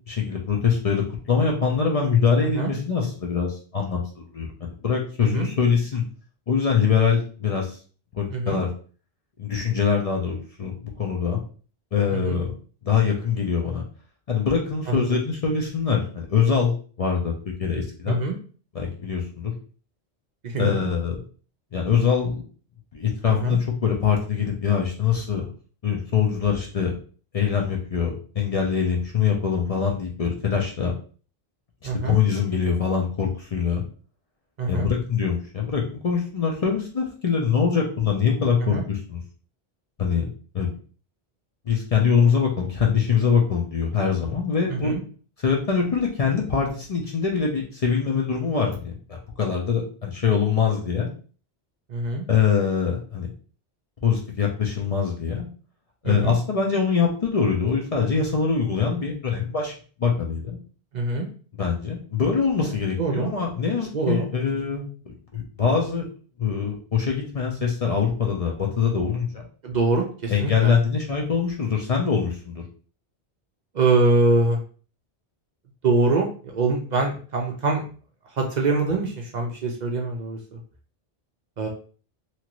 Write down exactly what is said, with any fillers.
bir şekilde protesto ya da kutlama yapanlara ben müdahale Hı hı. edilmesini aslında biraz anlamsız buluyorum. Hani, bırak Hı sözünü hı. söylesin. O yüzden liberal biraz Hı hı. politikalar, düşünceler daha doğrusu bu konuda, Hı eee, hı. daha yakın geliyor bana. Hani, bırakın Anladım. sözlerini söylesinler. Hani, Özal vardı Türkiye'de Hı eskiden, hı. belki biliyorsundur. Bilmiyorum. Eee, yani, Özal Hı etrafında hı. çok böyle partide gelip, "Ya, işte, nasıl, ııı, solcular, işte, eylem yapıyor, engelleyelim, şunu yapalım." falan deyip böyle telaşla, Hı işte, hı. komünizm geliyor falan korkusuyla. Hı Ya, hı. bırakın diyormuş. Ya, bırakın konuşsunlar, söylesinler fikirlerini. Ne olacak bundan? Niye bu kadar Hı hı. korkuyorsunuz? Hani, eee, biz kendi yolumuza bakalım, kendi işimize bakalım diyor her zaman Hı ve bu hı. sebepten ötürü de kendi partisinin içinde bile bir sevilmeme durumu var. Hani, ya, bu kadar da, hani, şey olunmaz diye. Hı hı. Eee, hani, pozitif yaklaşılmaz diye. Hı Eee, hı. aslında bence onun yaptığı doğruydu. O sadece yasaları uygulayan bir dönemin başbakanıydı Hı hı. bence. Böyle olması gerekiyor Doğru. ama ne yazık ki, Doğru. eee, bazı, ııı, hoşa gitmeyen sesler Avrupa'da da Batı'da da olunca Doğru, kesinlikle. engellendiğine şahit olmuşuzdur. Sen de olmuşsundur. Iıı, doğru. Ya, oğlum ben tam tam hatırlayamadığım için şu an bir şey söyleyemem doğrusu.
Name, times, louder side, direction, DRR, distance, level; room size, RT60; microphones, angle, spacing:
voice 1, 0.1-6.0 6.5-7.8 8.2-8.7 9.4-11.4 11.9-12.5 12.8-13.8 14.3-16.7 17.0-17.3 17.6-18.2 18.7-19.5 20.6-21.2 21.7-22.4 22.9-25.5 25.8-26.9 27.3-30.9 32.0-33.8 34.7-39.2 40.0-40.3 40.5-40.7 41.7-45.0 45.4-51.1 52.3-53.3 54.0-55.5 56.0-59.7 60.0-60.6 61.6-66.1 66.4-69.5 70.3-72.6, left 6 dB, 45° left, 0 dB, 0.5 m, -23 dB
voice 2, 8.3-8.6 12.1-12.4 14.9-15.2 18.1-18.3 20.4-20.9 23.3-23.6 31.8-32.2 34.6-34.9 38.6-38.8 44.7-45.0 51.9-52.2 56.0-56.4 60.9-61.3 62.6-62.7 63.0-63.3 63.9-64.3 69.6-70.7 73.7-74.6 75.8-77.8 78.4-80.6 81.6-81.7, right 3 dB, 55° right, 1 dB, 0.5 m, -24 dB
2.9 x 2.5 x 2.9 m, 0.40 s
omnidirectional pair, 1.1 m